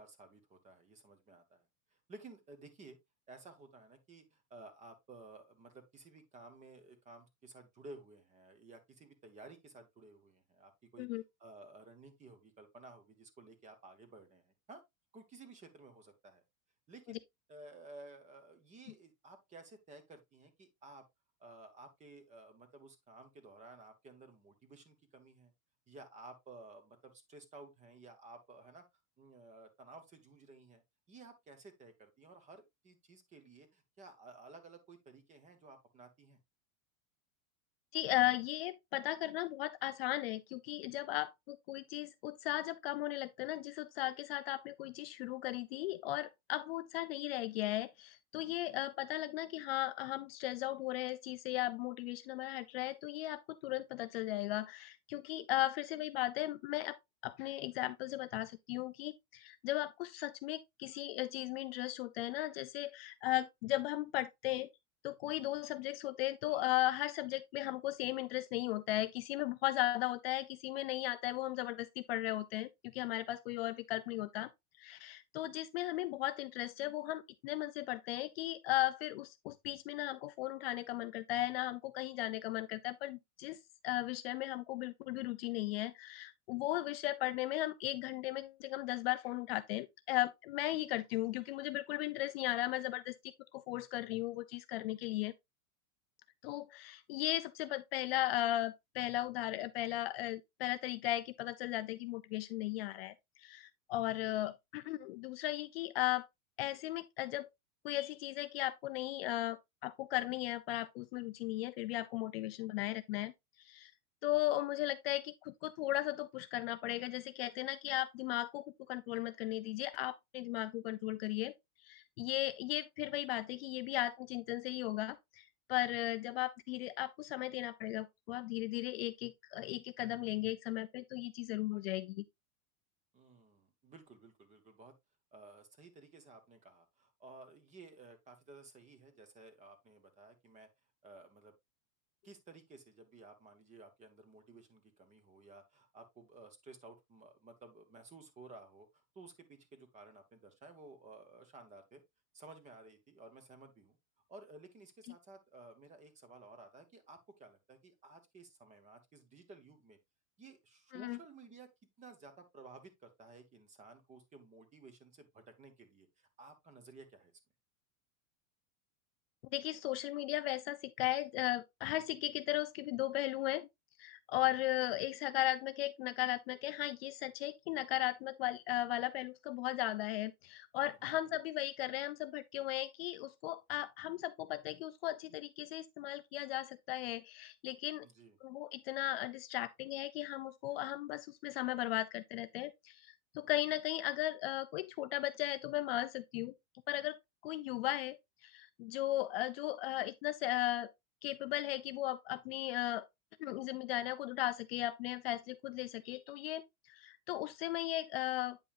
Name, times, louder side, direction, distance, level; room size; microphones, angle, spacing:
voice 1, 0.0-1.7 1.9-3.0 3.3-11.1 11.4-14.8 15.1-16.4 16.9-17.2 17.5-21.0 21.4-25.5 25.9-28.8 29.2-30.8 31.1-36.4 48.6-48.8 133.1-134.9 135.3-140.7 141.0-141.5 142.2-148.9 149.1-152.0 152.3-154.0 154.3-160.0 160.4-161.7 162.0-167.3 180.8-181.1 188.0-188.4, right 3 dB, 15° right, 1.0 m, -55 dB
voice 2, 37.9-64.7 65.0-74.5 74.8-83.6 83.8-93.2 93.5-95.3 96.4-103.1 103.4-106.3 106.6-107.5 107.8-113.3 113.6-113.9 114.2-121.5 121.8-132.2 160.9-161.2 169.5-173.7 174.0-188.1 188.4-196.5 196.9-197.2 197.4-198.2 198.4-200.9 201.2-203.1 203.4-208.6, left 16 dB, 50° left, 0.4 m, -36 dB
8.8 x 5.4 x 2.5 m
supercardioid pair, 160°, 41 cm